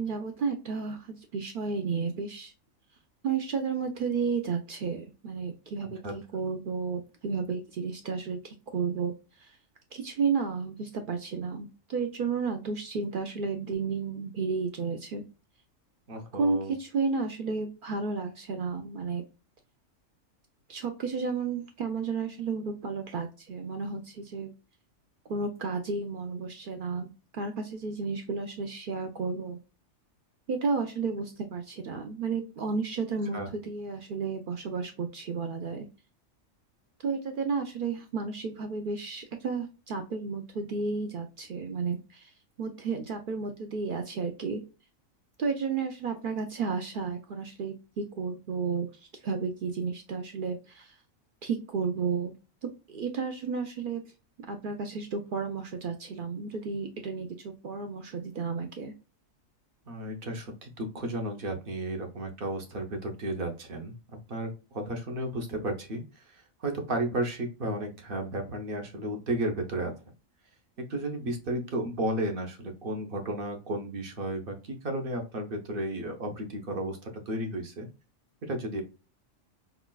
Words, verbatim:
যাবত না একটা বিষয় নিয়ে বেশ অনিশ্চয়তার মধ্য দিয়েই যাচ্ছে। মানে কিভাবে আচ্ছা, কি আচ্ছা। করব? কিভাবে এই জিনিসটা আসলে ঠিক করব? কিছুই না বুঝতে পারছি না। তো এর জন্য না দুশ্চিন্তা আসলে দিন, দিন বেড়েই চলেছে। ওহো! কোনো কিছুই না আসলে ভালো লাগছে না। মানে সবকিছু যেমন কেমন যেন আসলে উলটপালট লাগছে। মনে হচ্ছে যে কোনো কাজেই মন বসছে না। কার কাছে যে জিনিসগুলো আসলে শেয়ার করব এটাও আসলে বুঝতে পারছি না। মানে অনিশ্চয়তার আচ্ছা। মধ্য দিয়ে আসলে বসবাস করছি বলা যায়। তো এটাতে না আসলে মানসিকভাবে বেশ একটা চাপের মধ্য দিয়েই যাচ্ছে। মানে মধ্যে চাপের মধ্য দিয়েই আছি আরকি। তো এজন্য আসলে আপনার কাছে আসা। এখন আসলে কি করব? কিভাবে কি জিনিসটা আসলে ঠিক করব? তো এটার জন্য আসলে আপনার কাছে একটু পরামর্শ চাচ্ছিলাম। যদি এটা নিয়ে কিছু পরামর্শ দিতেন আমাকে। আ এটা সত্যি দুঃখজনক যে আপনি এরকম একটা অবস্থার ভেতর দিয়ে যাচ্ছেন। আপনার কথা শুনেও বুঝতে পারছি, হয়তো পারিপার্শ্বিক বা অনেক আ ব্যাপার নিয়ে আসলে উদ্বেগের ভেতরে আছেন। একটু যদি বিস্তারিত বলেন আসলে কোন ঘটনা, কোন বিষয় বা কি কারণে আপনার ভেতরে এই অপ্রীতিকর অবস্থাটা তৈরি হইছে? এটা যদি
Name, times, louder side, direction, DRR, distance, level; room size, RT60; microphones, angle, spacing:
voice 1, 0.0-2.5 3.2-9.1 9.4-9.5 9.9-15.2 16.4-19.2 20.7-24.5 25.3-29.6 30.5-35.9 37.0-42.3 42.6-44.6 45.4-48.9 49.2-50.9 51.4-52.3 52.6-54.0 54.5-58.9, right 5 dB, 75° right, 6 dB, 0.4 m, -32 dB
voice 2, 16.1-16.7 33.3-33.5 59.9-63.9 64.3-69.9 70.8-77.9 78.4-78.8, right 1 dB, 50° right, 4 dB, 0.8 m, -33 dB
3.8 x 2.4 x 2.2 m, 0.31 s
omnidirectional pair, 1.4 m